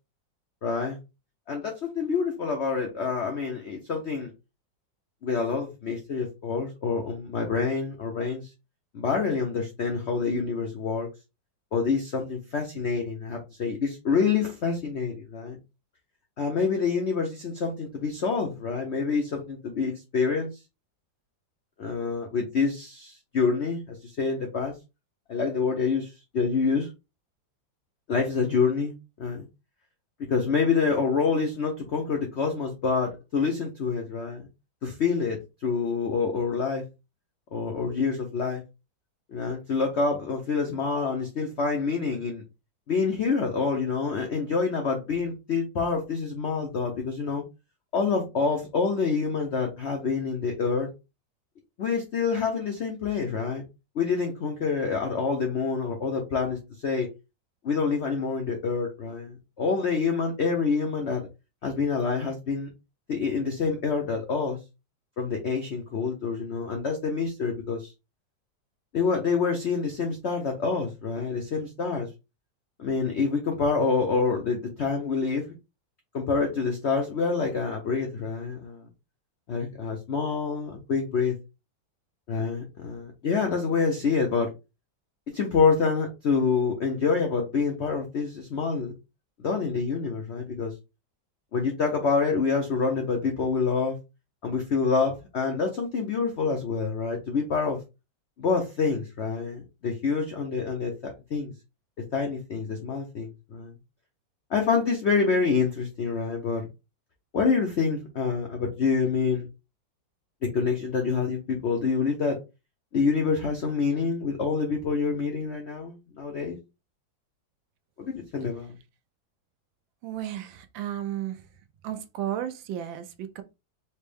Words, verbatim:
right? And that's something beautiful about it. Uh, I mean, it's something with a lot of mystery, of course, or on my brain or brains barely understand how the universe works. But this is something fascinating, I have to say. It's really fascinating, right? Uh, maybe the universe isn't something to be solved, right? Maybe it's something to be experienced uh, with this journey, as you say in the past. I like the word you use that you use. Life is a journey, right? Because maybe the our role is not to conquer the cosmos, but to listen to it, right? To feel it through our, our life or, or years of life, you know, to look up and feel small and still find meaning in being here at all, you know, and enjoying about being this part of this small dot. Because you know, all of, of all the humans that have been in the earth, we still have in the same place, right? We didn't conquer at all the moon or other planets to say we don't live anymore in the earth, right? All the human, every human that has been alive has been the, in the same earth as us from the ancient cultures, you know, and that's the mystery because they were they were seeing the same stars that us, right? The same stars. I mean, if we compare or, or the, the time we live, compare it to the stars, we are like a breath, right? Uh, like a small, quick breath, right? Uh, yeah, that's the way I see it. But it's important to enjoy about being part of this small dot in the universe, right? Because when you talk about it, we are surrounded by people we love and we feel loved, and that's something beautiful as well, right? To be part of both things, right? The huge and the and the th- things, the tiny things, the small things, right? I found this very very interesting, right? But what do you think uh, about you? I mean, the connection that you have with people. Do you believe that the universe has some meaning with all the people you're meeting right now nowadays? What could you tell me about? Well, um, of course, yes, because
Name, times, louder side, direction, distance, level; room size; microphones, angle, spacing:
voice 1, 0.6-1.0 1.5-4.3 5.2-8.5 8.9-11.1 11.7-15.6 16.4-20.5 21.8-24.7 25.3-26.9 28.1-28.9 29.2-29.5 30.3-34.5 34.8-36.8 37.5-38.6 39.3-42.4 42.9-47.4 47.9-50.9 51.8-53.6 54.0-57.1 57.6-61.3 61.6-62.7 63.1-64.6 65.2-67.9 68.9-72.1 72.8-75.5 76.1-78.9 79.5-81.4 82.3-84.5 85.3-88.9 89.4-90.7 91.5-94.0 94.4-97.8 98.4-101.5 102.1-103.7 104.5-106.7 107.3-109.5 110.4-112.4 112.9-116.6 118.0-118.7, left 5 dB, 75° left, 0.6 m, -27 dB
voice 2, 120.0-121.4 121.8-123.4, right 11 dB, 85° right, 1.3 m, -33 dB
4.4 x 2.1 x 3.3 m
omnidirectional pair, 2.0 m